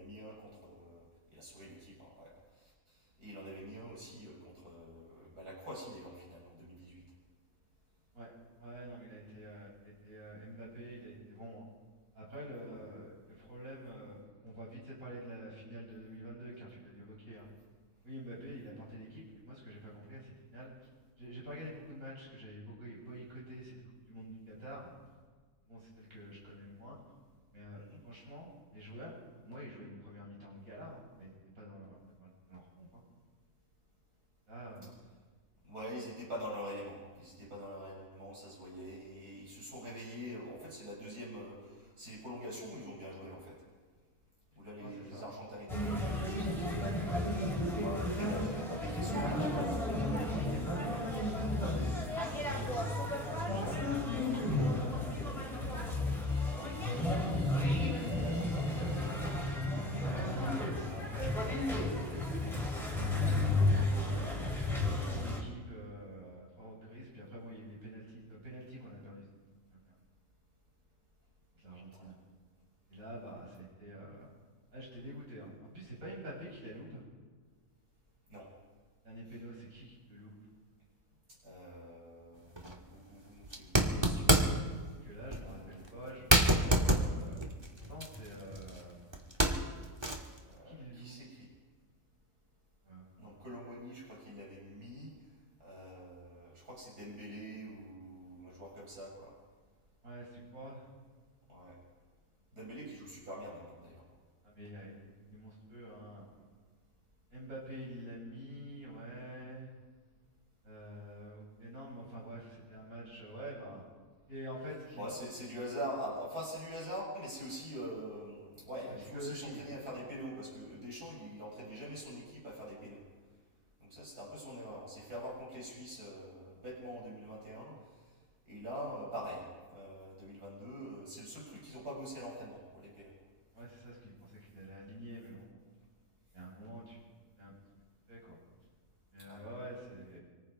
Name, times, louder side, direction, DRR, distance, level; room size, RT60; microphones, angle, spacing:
voice 1, 0.0-2.3 2.6-2.7 3.2-7.0 12.7-12.8 27.8-28.0 35.7-43.6 44.5-47.1 47.8-51.1 54.3-54.8 56.5-56.7 57.1-58.8 71.9-72.1 78.3-78.5 81.4-84.4 85.2-86.0 90.5-91.5 93.2-95.1 95.6-99.3 101.5-101.8 102.5-104.0 115.0-123.0 123.8-127.8 128.5-133.2 139.2-139.4, equal, 90° right, -4 dB, 7.2 m, -45 dB
voice 2, 8.6-11.7 12.1-17.5 18.0-20.7 21.2-24.9 25.7-27.0 27.5-33.0 34.5-34.9 44.8-45.3 51.5-52.1 52.4-55.7 60.0-62.7 63.0-64.5 64.8-69.2 69.7-69.9 71.5-72.1 72.9-74.3 74.7-77.0 79.0-80.3 85.0-87.4 87.9-89.0 90.7-91.2 92.8-93.4 100.0-100.9 104.4-106.3 107.3-109.7 110.6-113.8 114.3-115.1 119.1-119.6 133.5-135.6 136.3-137.1 137.4-137.5 138.1-138.4 139.1-140.2, right 1 dB, 60° right, -5 dB, 7.3 m, -47 dB
sound 1, 45.7-65.4, left 2 dB, ahead, 5.2 m, -33 dB
sound 2, 82.6-82.7 83.4-84.7 85.3-85.5 85.9-86.0 86.3-88.8 89.1-90.4, right 1 dB, 15° right, 1.9 m, -28 dB
25.5 x 25.0 x 5.1 m, 1.5 s
omnidirectional pair, 1.6 m